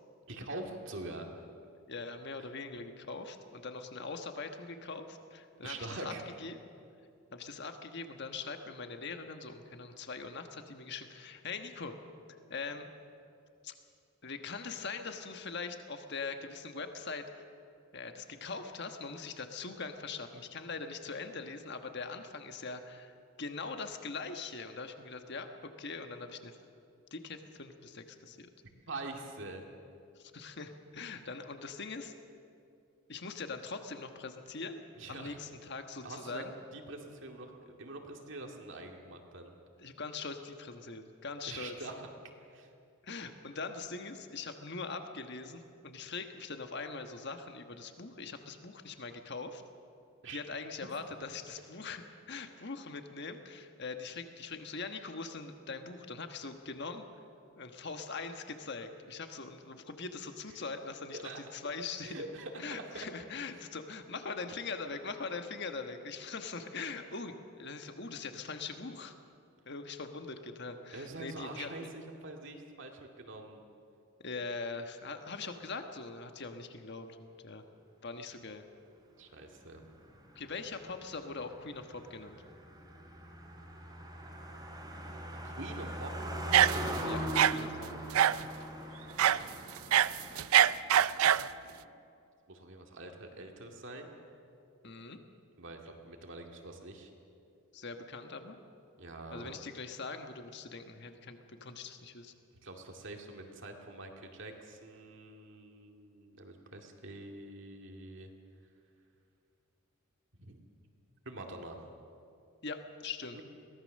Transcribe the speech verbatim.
Gekauft sogar. Ja, mehr oder weniger gekauft und dann auf so eine Ausarbeitung gekauft. Dann habe ich das abgegeben. Habe ich das abgegeben und dann schreibt mir meine Lehrerin, so um zwei Uhr nachts hat die mir geschrieben, hey Nico, ähm, kann das sein, dass du vielleicht auf der gewissen Website äh, das gekauft hast? Man muss sich da Zugang verschaffen. Ich kann leider nicht zu Ende lesen, aber der Anfang ist ja genau das Gleiche. Und da habe ich mir gedacht, ja, okay, und dann habe ich eine dicke fünf bis sechs kassiert. Scheiße. dann, und das Ding ist, ich musste ja dann trotzdem noch präsentieren, ja. am nächsten Tag sozusagen. Hast du die Präsentation immer noch, immer noch präsentiert, hast du eine eigene gemacht dann? Ich habe ganz stolz die präsentiert, ganz stolz. Stark. Und dann das Ding ist, ich habe nur abgelesen und ich frage mich dann auf einmal so Sachen über das Buch. Ich habe das Buch nicht mal gekauft. Die hat eigentlich erwartet, dass ich das Buch, Buch mitnehme. Äh, die fragt die fragt mich so, ja Nico, wo ist denn dein Buch? Dann habe ich so genommen und Faust eins gezeigt. Ich habe so und probiert das so zuzuhalten, dass da nicht noch die zwei stehen. so, mach mal deinen Finger da weg, mach mal deinen Finger da weg. Ich war so, oh, das ist, so, oh, das ist ja das falsche Buch. Wirklich verwundert getan. Das ist nee, so die, die hat sehe ich das falsch mitgenommen. Ja, yeah, habe ich auch gesagt, so hat sie aber nicht geglaubt und ja, war nicht so geil. Scheiße. Okay, welcher Popstar wurde auch Queen of Pop genannt? Queen of Pop? Ja, muss auf jeden Fall was Älteres sein. Mhm. Weil ich glaube, mittlerweile gibt es was nicht. Sehr bekannt aber? Ja. Also wenn ich dir gleich sagen würde, würdest du denken, hä, wie, kann, wie konnte ich das nicht wissen? Ich glaube, es war safe so mit Zeit von Michael Jackson, Elvis Presley, Madonna. Ja, stimmt.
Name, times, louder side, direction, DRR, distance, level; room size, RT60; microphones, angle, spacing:
voice 1, 0.3-1.3 5.6-6.2 28.9-29.7 35.0-35.4 36.0-39.5 41.5-42.0 42.5-42.7 50.2-50.4 61.1-61.4 62.0-63.1 70.9-73.6 79.2-79.8 85.4-86.1 90.9-91.9 92.5-94.1 95.6-97.1 99.0-99.6 102.6-108.3 110.4-110.7 111.3-111.8 113.3-113.4, right 2 dB, 60° right, 2 dB, 2.2 m, -45 dB
voice 2, 1.9-6.1 6.4-6.6 7.3-11.9 12.3-12.9 13.6-13.7 14.2-17.4 17.9-26.6 27.1-28.5 30.1-32.1 33.1-36.5 39.8-41.7 43.0-49.6 50.3-57.0 57.5-62.2 62.6-69.1 69.7-71.9 74.2-77.6 78.0-78.6 80.3-82.4 87.0-87.9 94.8-95.2 97.7-98.6 99.3-102.3 112.6-113.4, left 4 dB, 50° left, 6 dB, 1.4 m, -42 dB
Car passing by, 79.6-90.7, equal, 20° right, 2.7 m, -41 dB
sound 1, 86.5-87.0 87.4-87.5 88.1-88.5 89.2-89.4 89.8-91.5, right 10 dB, 80° right, 0.4 m, -24 dB
22.5 x 17.5 x 6.6 m, 2.6 s
head